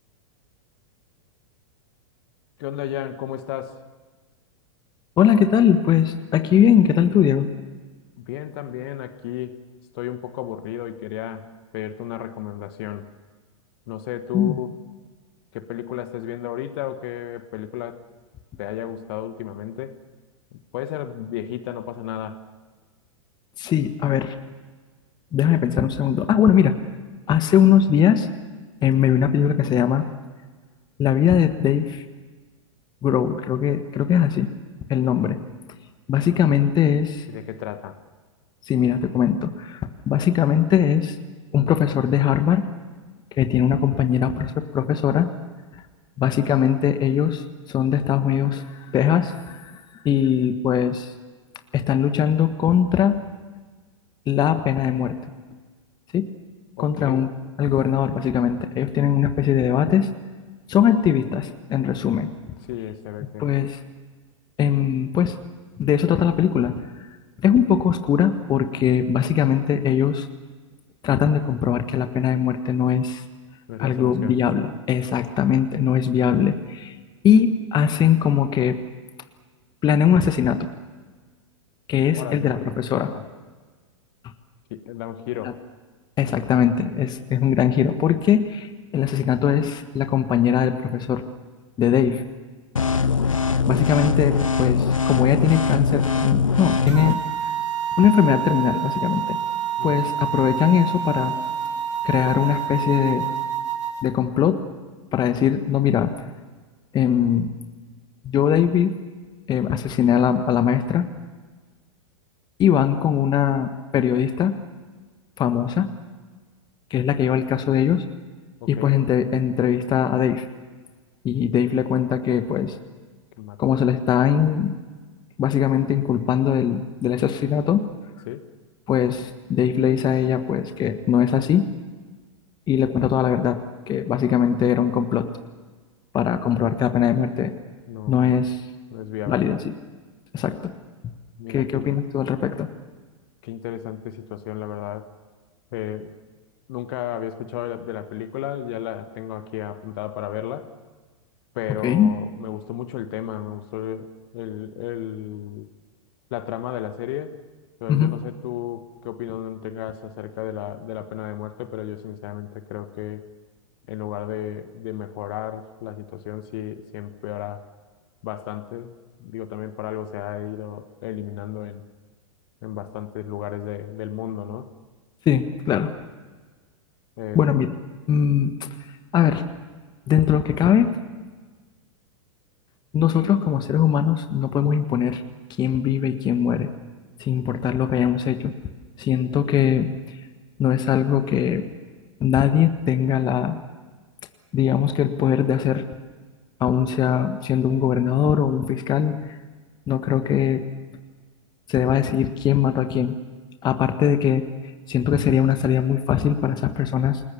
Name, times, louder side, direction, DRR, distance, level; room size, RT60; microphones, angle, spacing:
voice 1, 2.6-3.8 8.2-9.6 9.9-13.1 13.9-14.7 15.5-18.0 18.6-20.0 20.5-22.4 37.3-38.0 56.8-57.2 62.6-63.5 73.7-74.4 82.1-83.2 84.7-85.6 99.8-100.0 118.6-118.9 123.4-123.6 128.3-128.5 137.9-138.4 138.9-139.5 141.4-141.9 143.4-145.1 145.7-146.1 146.7-150.7 151.5-155.7 156.3-157.4 157.8-163.2 163.9-167.6 168.2-171.8 172.6-174.7 177.2-177.5, left 12 dB, 50° left, 10 dB, 1.6 m, -33 dB
voice 2, 5.2-7.5 14.3-14.6 23.6-24.3 25.3-26.7 27.3-28.3 28.8-30.0 31.0-32.0 33.0-34.5 34.9-35.4 36.1-37.2 38.6-41.1 41.5-42.6 43.4-45.3 46.2-49.7 50.0-51.1 51.7-53.2 54.3-55.2 56.1-56.3 56.8-57.3 57.6-60.1 60.7-62.3 63.4-63.8 64.6-65.4 65.8-66.8 67.4-70.3 71.0-73.2 73.8-76.9 77.2-78.8 79.8-80.6 81.9-83.1 85.4-85.5 86.2-91.2 91.8-92.2 93.7-97.2 98.0-99.4 99.8-101.3 102.0-103.3 104.0-104.6 105.1-106.1 106.9-107.5 108.2-108.9 109.5-111.1 112.6-114.5 115.4-115.9 116.9-118.0 118.7-120.5 121.2-122.7 123.6-124.7 125.4-127.8 128.9-131.7 132.7-135.3 136.1-137.5 138.1-138.6 139.3-139.6 140.3-140.7 141.0-141.2 141.5-142.7 151.8-152.1 157.9-158.1 175.2-175.9 177.3-177.7 178.1-178.7 179.1-179.4 180.1-180.9 182.9-185.2 185.6-186.7 187.2-188.5 189.0-189.9 190.6-191.6 192.2-193.6 194.5-195.8 196.6-199.2 199.9-200.6 201.7-203.2 203.6-204.4 204.9-207.2, left 9 dB, 25° left, 9 dB, 1.5 m, -20 dB
sound 1, 92.8-97.1, left 5 dB, 80° left, 0.7 m, -21 dB
sound 2, 96.9-104.1, right 9 dB, 60° right, 3.1 m, -27 dB
29.0 x 20.5 x 7.2 m, 1.4 s
figure-of-eight pair, 100°, 17 cm